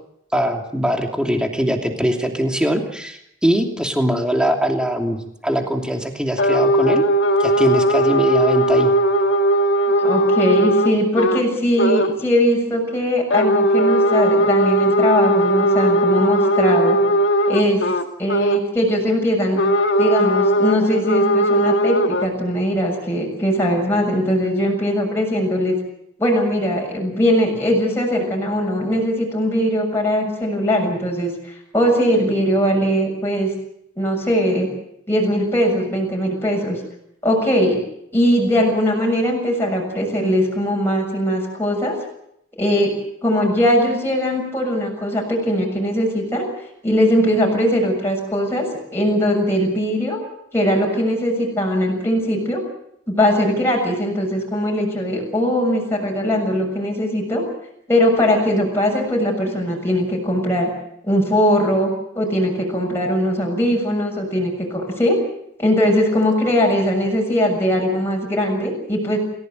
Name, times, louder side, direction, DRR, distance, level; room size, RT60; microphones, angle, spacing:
voice 1, 0.3-7.0 7.4-8.9, equal, 5° right, 2 dB, 2.8 m, -21 dB
sound 1, 6.4-11.5 11.8-12.1 13.3-18.7 19.6-22.3, right 1 dB, 65° left, 2.1 m, -18 dB
voice 2, 10.0-17.0 17.5-17.9 18.2-19.6 20.0-25.8 26.2-33.5 34.0-34.7 35.1-36.8 37.2-37.8 38.1-42.0 42.6-42.9 43.2-46.5 46.8-48.7 48.9-50.2 50.5-52.6 53.1-57.4 57.9-60.7 61.0-61.9 62.2-65.2 65.6-69.2, equal, 10° left, -2 dB, 7.0 m, -20 dB
29.0 x 16.0 x 8.0 m, 0.77 s
head